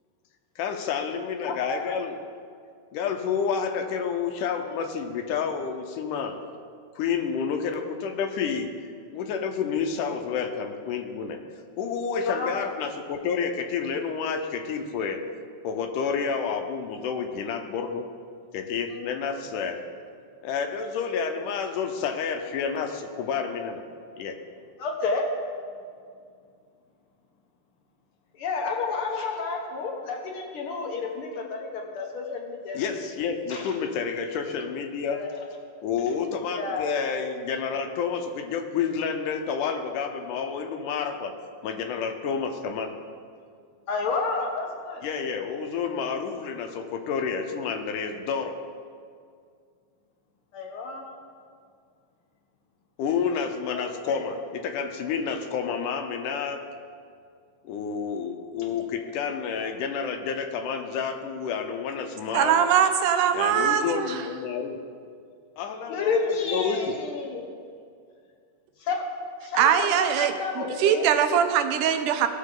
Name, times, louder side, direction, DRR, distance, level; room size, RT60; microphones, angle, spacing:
voice 1, 0.6-2.2 2.9-6.3 7.0-8.7 9.1-11.4 11.8-15.2 15.6-18.1 18.5-19.8 20.4-23.8 24.2-24.4 32.7-35.2 35.8-41.3 41.6-42.9 45.0-48.6 53.0-56.6 57.6-62.6 63.3-64.8 65.6-66.9 70.9-71.4, left 6 dB, 80° left, 5 dB, 2.3 m, -29 dB
voice 2, 1.5-1.9 12.3-12.6 18.9-19.1 24.8-25.3 28.4-32.9 33.5-33.7 35.1-35.4 36.5-36.9 43.9-45.0 50.5-51.0 53.7-54.3 65.9-67.4 68.8-69.0 69.4-71.0, left 4 dB, 65° left, 1 dB, 1.4 m, -30 dB
voice 3, 62.3-64.2 69.5-72.3, right 8 dB, 80° right, 8 dB, 2.2 m, -22 dB
18.5 x 7.2 x 3.8 m, 2.2 s
omnidirectional pair, 3.7 m